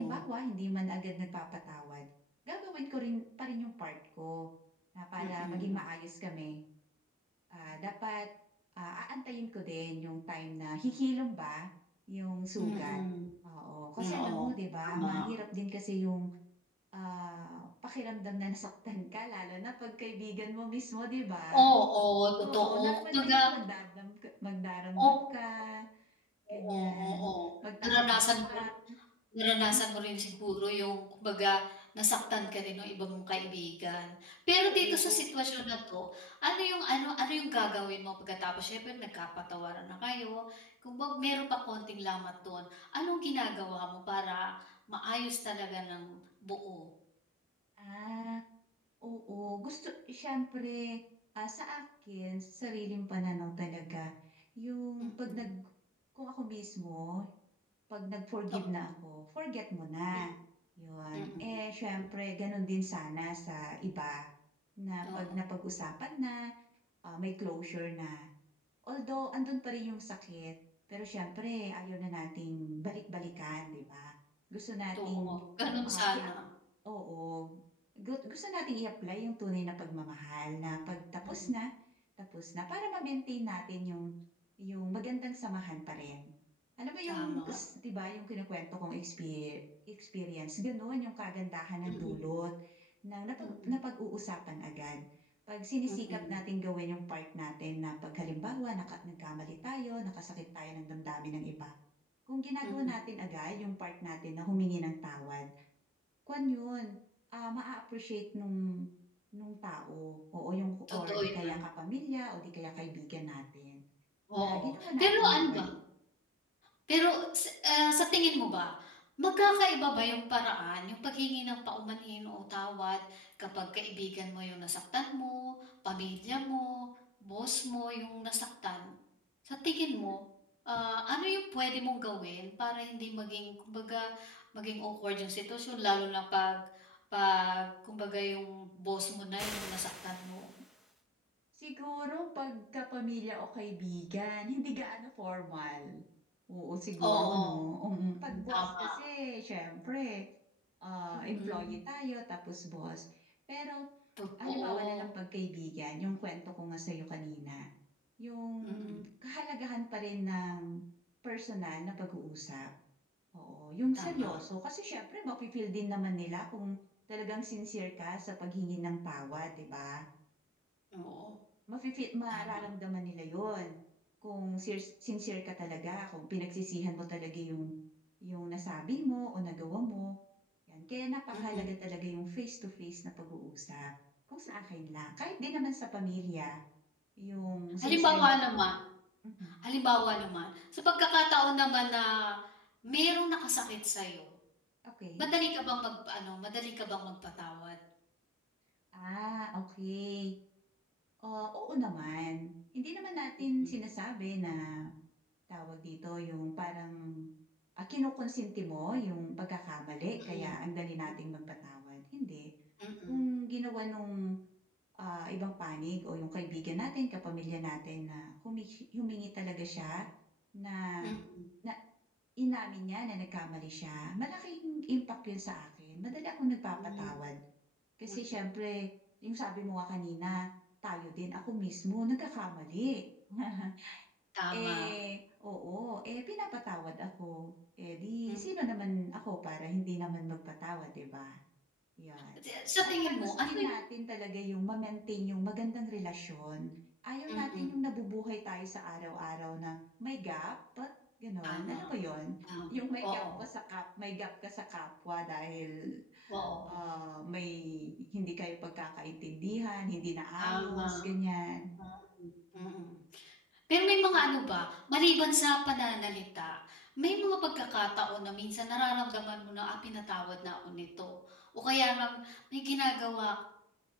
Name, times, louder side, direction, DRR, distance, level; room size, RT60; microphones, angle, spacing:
voice 1, 0.0-2.1 2.5-4.5 4.9-6.6 7.5-8.3 8.8-11.7 12.1-13.0 13.4-16.3 16.9-21.7 22.4-26.0 26.5-27.3 27.6-27.9 28.5-29.0 29.7-29.8 34.7-35.2 47.8-48.4 49.0-51.0 51.3-55.6 56.1-57.3 57.9-60.3 60.8-64.3 64.8-66.5 67.0-68.3 68.9-70.5 70.9-74.1 74.5-75.4 75.8-76.3 76.8-77.6 77.9-81.7 82.2-84.1 84.6-86.3 86.8-89.6 89.9-95.1 95.5-101.7 102.3-105.6 106.3-107.0 107.3-108.9 109.3-113.8 114.3-115.6 141.5-146.0 146.5-150.2 150.8-153.9 154.4-157.7 158.2-160.8 161.2-162.7 163.3-166.8 167.1-170.1 171.7-173.8 174.2-177.7 178.2-180.2 180.7-183.9 184.3-186.6 187.2-188.3 189.2-189.5 194.8-195.3 198.9-200.4 201.2-204.9 205.5-207.3 207.8-212.5 213.1-214.4 215.0-220.1 220.5-221.1 221.6-221.8 222.4-227.4 228.0-228.9 229.2-230.5 230.8-233.0 233.3-234.0 234.5-241.4 242.0-242.4 242.8-246.7 247.0-250.9 251.2-252.3 252.7-261.7 262.5-262.7 264.1-264.3, equal, 25° right, 0 dB, 1.3 m, -40 dB
voice 2, 5.2-5.8 12.6-13.3 14.0-14.5 14.8-15.3 21.5-23.5 25.0-25.1 26.5-27.5 27.8-28.6 29.3-46.9 55.0-55.4 60.1-60.2 61.1-61.5 65.0-65.4 74.9-76.4 81.2-81.5 87.1-87.6 91.9-92.2 93.4-93.7 95.9-96.3 102.6-102.9 110.9-111.6 114.3-114.7 115.0-115.7 116.9-126.9 127.2-128.9 129.4-130.2 130.7-140.5 147.0-147.6 148.3-149.0 151.1-151.8 154.2-155.1 158.6-159.0 164.0-164.3 170.9-171.4 172.3-172.5 181.3-181.7 187.8-188.8 189.6-192.5 192.8-194.3 195.2-197.8 203.6-203.7 210.1-210.6 212.8-213.2 221.0-221.5 226.8-227.1 228.1-228.2 234.3-234.9 238.2-238.4 242.4-243.7 247.3-247.7 251.4-251.9 252.5-252.7 253.0-253.4 256.3-256.8 260.4-261.1 261.8-263.4 263.7-273.4, left 2 dB, 35° left, -4 dB, 3.0 m, -34 dB
sound 1, 139.4-141.0, equal, ahead, 0.8 m, -46 dB
18.0 x 7.6 x 2.6 m, 0.74 s
head